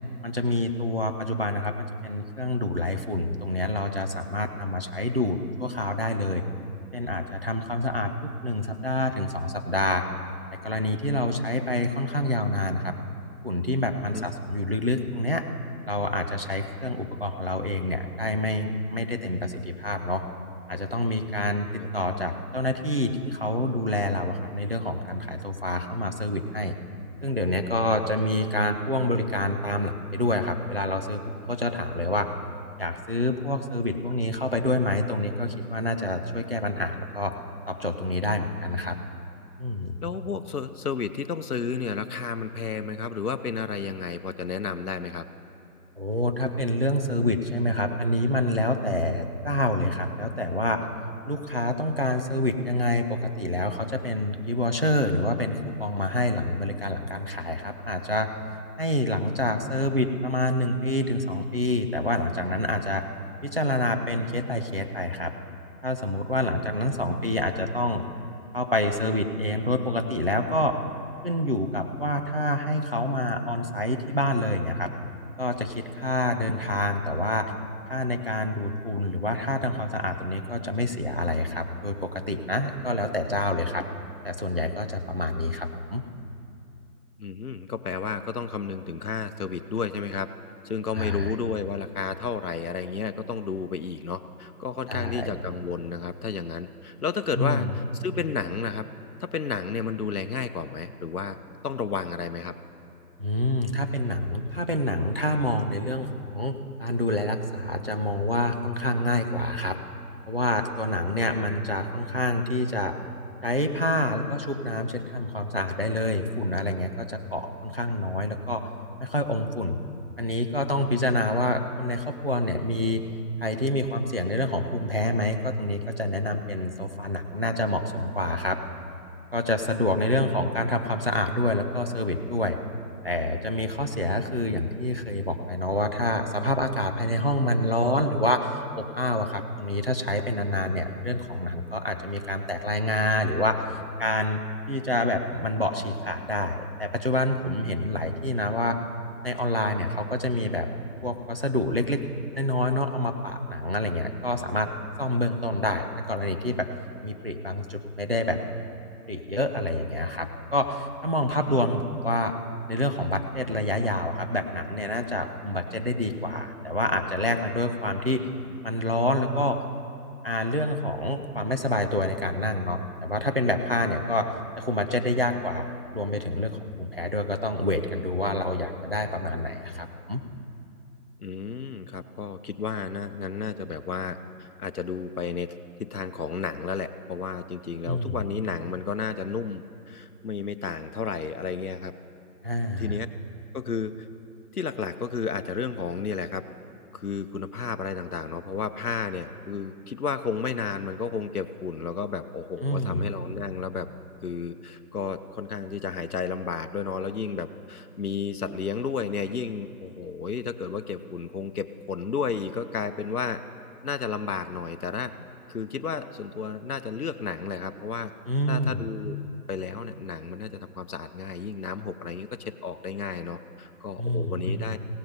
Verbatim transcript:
มันจะมีตัวปัจจุบันนะครับมันจะเป็นเครื่องดูดไล่ฝุ่นตรงเนี้ยเราจะสามารถนำมาใช้ดูดชั่วคราวได้เลยเช่นอาจจะทำความสะอาดทุกหนึ่งสัปดาห์ถึงสองสัปดาห์ในกรณีที่เราใช้ไปค่อนข้างยาวนานนะครับฝุ่นที่แบบมันสะสมอยู่ลึกๆตรงเนี้ยเราอาจจะใช้เครื่องอุปกรณ์ของเราเองเนี่ยได้ไม่ไม่ได้เต็มประสิทธิภาพเนาะอาจจะต้องมีการติดต่อจากเจ้าหน้าที่ที่เขาดูแลเราอะครับในเรื่องของการขายโซฟาเข้ามาเซอร์วิซให้ ซึ่งเดี๋ยวเนี้ยก็จะมีการพ่วงบริการตามหลังไปด้วยอะครับเวลาเราซื้อก็จะถามเลยว่าอยากซื้อพวกเซอร์วิซพวกนี้เข้าไปด้วยไหมตรงนี้ก็คิดว่าน่าจะช่วยแก้ปัญหาแล้วก็ตอบโจทย์ตรงนี้ได้เหมือนกันนะครับอืมแล้วพวกเซอร์เซอร์วิซที่ต้องซื้อเนี่ยราคามันแพงไหมครับหรือว่าเป็นอะไรยังไงพอจะแนะนำได้ไหมครับโอ้ถ้าเป็นเรื่องเซอร์วิซใช่ไหมครับอันนี้มันแล้วแต่เจ้าเลยครับแล้วแต่ว่าลูกค้าต้องการเซอร์วิซยังไงปกติแล้วเขาจะเป็น Gift Voucher หรือว่าเป็นคูปองมาให้หลังบริการหลังการขายครับอาจจะให้หลังจากเซอร์วิซประมาณหนึ่งปีถึงสองปีแต่ว่าหลังจากนั้นอาจจะพิจารณาเป็นเคส by เคสไปครับถ้าสมมุติว่าหลังจากนั้นสองปีอาจจะต้องเข้าไปเซอร์วิซเองโดยปกติแล้วก็ขึ้นอยู่กับว่าถ้าให้เขามา on-site ที่บ้านเลยเนี่ยครับก็จะคิดค่าเดินทางแต่ว่าค่าในการดูดฝุ่นหรือว่าค่าทำความสะอาดตรงนี้ก็จะไม่เสียอะไรครับโดยปกตินะก็แล้วแต่เจ้าเลยครับแต่ส่วนใหญ่ก็จะประมาณนี้ครับผมอืมก็แปลว่าก็ต้องคำนึงถึงค่าเซอร์วิซด้วยใช่ไหมครับซึ่งก็ไม่รู้ด้วยว่าราคาเท่าไรอะไรเงี้ยก็ต้องดูไปอีกเนาะก็ค่อนใช่ข้างที่จะกังวลนะครับถ้าอย่างงั้นแล้วถ้าเกิดว่าอืม ซื้อเป็นหนังล่ะครับถ้าเป็นหนังเนี่ยมันดูแลง่ายกว่าไหมหรือว่าต้องระวังอะไรไหมครับอืมถ้าเป็นหนังถ้าเป็นหนังถ้ามองในเรื่องของการดูแลรักษาจะมองว่าค่อนข้างง่ายกว่าครับเพราะว่าตัวหนังเนี่ยมันจะค่อนข้างที่จะใช้ผ้าแล้วก็ชุบน้ำเช็ดทำความสะอาดได้เลยฝุ่นอะไรเงี้ยก็จะเกาะค่อนข้างน้อยแล้วก็ไม่ค่อยอมฝุ่นอันนี้ก็ต้องพิจารณาว่าคนในครอบครัวเนี่ยมีใครที่มีความเสี่ยงในเรื่องของภูมิแพ้ไหมก็ตรงนี้ก็จะแนะนำเป็นโซฟาหนังน่าจะเหมาะสมกว่าครับก็จะสะดวกในเรื่องของการทำความสะอาดด้วยแล้วก็เซอร์วิซด้วย แต่จะมีข้อเสียก็คืออย่างที่เคยบอกไปเนาะว่าถ้าสภาพอากาศภายในห้องมันร้อนหรือว่าอบอ้าวอะครับตรงนี้ถ้าใช้เป็นนานๆเนี่ยเรื่องของหนังก็อาจจะมีการแตกลายงาหรือว่าการที่จะแบบมันเบาะฉีกขาดได้แต่ปัจจุบันผมเห็นหลายที่นะว่าในออนไลน์เนี่ยเขาก็จะมีแบบพวกวัสดุเล็กๆน้อยๆเนาะเอามาปะหนังอะไรเงี้ยก็สามารถซ่อมเบื้องต้นได้ในกรณีที่แบบมีปริบางจุดไม่ได้แบบปริเยอะอะไรอย่างเงี้ยครับก็ถ้ามองภาพรวมผมว่าในเรื่องของบัดเจตระยะยาวครับแบบหนังเนี่ยน่าจะคุมบัดเจตได้ดีกว่าแต่ว่าอาจจะแลกมาด้วยความที่มันร้อนแล้วก็อ่าเรื่องของความไม่สบายตัวในการนั่งเนาะแต่ว่าถ้าเป็นแบบผ้าเนี่ยก็จะคุมบัดเจตได้ยากกว่ารวมไปถึงเรื่องของภูมิแพ้ด้วยก็ต้องเวตกันดูว่าเราอยากจะได้ประมาณไหนอะครับผมอืมครับก็คิดว่านะงั้นน่าจะแบบว่าอาจจะดูไปในทิศทางของหนังแล้วแหละเพราะว่าจริงๆแล้วอืมทุกวันนี้หนังมันก็น่าจะนุ่มไม่ไม่ต่างเท่าไรอะไรเงี้ยครับอาทีเนี้ยก็คือที่หลักๆก็คืออาจจะเรื่องของนี่แหละครับคือคุณภาพอะไรต่างๆเนาะเพราะว่าผ้าเนี่ยคือคิดว่าคงไม่นานมันก็คงเก็บฝุ่นแล้วก็แบบโอ้โฮอืมทำให้เรานั่งแล้วแบบคือก็ค่อนข้างที่จะหายใจลำบากด้วยเนาะแล้วยิ่งแบบมีสัตว์เลี้ยงด้วยเนี่ยยิ่งโอ้โฮถ้าเกิดว่าเก็บฝุ่นคงเก็บขนด้วยอีกก็กลายเป็นว่าน่าจะลำบากหน่อยแต่ถ้าคือคิดว่าส่วนตัวน่าจะเลือกหนังแหละครับเพราะว่าอืถ้าถ้าดูมไปแล้วเนี่ยหนังมันน่าจะทำความสะอาดง่ายยิ่งน้ำหกอะไรงี้ก็เช็ดออกได้ง่ายเนาะก็อืโอ้โฮวันนี้ได้ม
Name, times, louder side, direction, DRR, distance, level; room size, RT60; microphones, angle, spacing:
voice 1, 0.2-6.4 6.9-10.0 10.5-12.9 13.4-15.4 15.9-20.2 20.7-26.8 27.2-32.3 32.8-37.4 37.7-39.0 39.6-40.0 46.0-50.8 51.3-58.3 58.8-63.0 63.4-65.3 65.8-68.0 68.5-70.8 71.2-74.9 75.4-77.5 77.9-83.9 84.2-86.0 91.0-91.3 94.9-95.4 97.4-97.7 103.2-109.8 110.3-112.9 113.4-118.7 119.0-119.8 120.2-123.0 123.4-128.6 129.3-132.6 133.0-143.6 144.0-144.4 144.7-148.8 149.2-150.7 151.0-152.0 152.3-154.7 155.0-156.7 157.0-158.4 159.1-162.3 162.7-168.3 168.6-169.6 170.2-180.2 187.8-188.2 192.4-193.0 202.6-203.0 218.3-218.8 224.0-224.8, left 1 dB, 40° right, 5 dB, 0.5 m, -27 dB
voice 2, 40.0-45.2 87.2-90.3 90.6-97.7 98.0-98.9 99.2-101.4 101.6-102.5 130.2-130.4 161.5-161.6 181.2-185.5 185.8-191.9 192.8-193.1 193.5-194.1 194.5-196.4 196.9-203.9 204.2-213.4 213.8-215.1 215.5-218.1 218.5-219.2 219.5-224.8, left 6 dB, 70° left, 10 dB, 0.7 m, -32 dB
17.0 x 7.6 x 5.3 m, 2.6 s
figure-of-eight pair, 165°, 47 cm